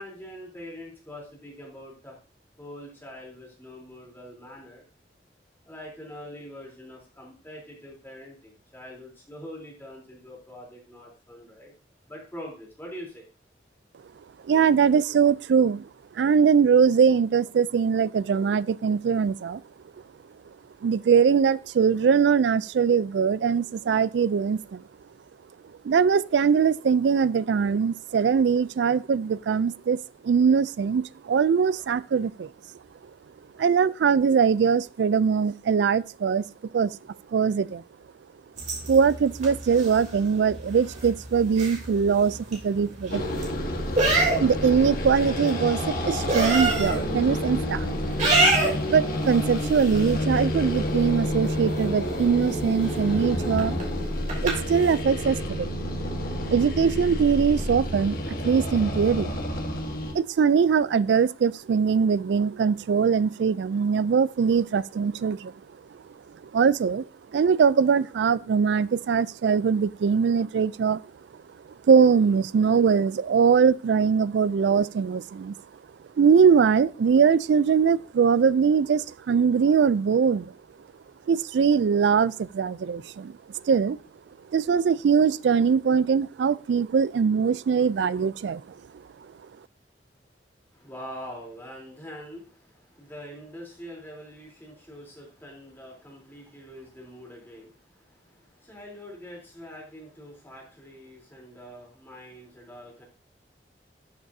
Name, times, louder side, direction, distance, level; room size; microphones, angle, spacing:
voice 1, 0.0-2.2 2.6-4.8 5.6-11.7 12.1-13.3 90.7-103.0, equal, 15° left, 3.5 m, -44 dB
voice 2, 14.4-15.9 16.2-19.6 20.8-24.8 25.8-30.0 30.2-32.5 33.6-36.4 36.7-37.0 37.3-37.8 38.9-43.4 44.4-47.9 48.9-53.8 54.4-55.7 56.5-59.3 60.1-65.5 66.4-67.1 67.3-71.0 71.9-75.6 76.2-80.5 81.3-84.0 84.5-88.6, right 6 dB, 75° right, 0.3 m, -22 dB
sound 1, 38.6-55.0, right 2 dB, 45° right, 3.1 m, -30 dB
sound 2, 43.1-60.1, left 1 dB, 55° left, 1.4 m, -29 dB
12.0 x 7.2 x 2.7 m
head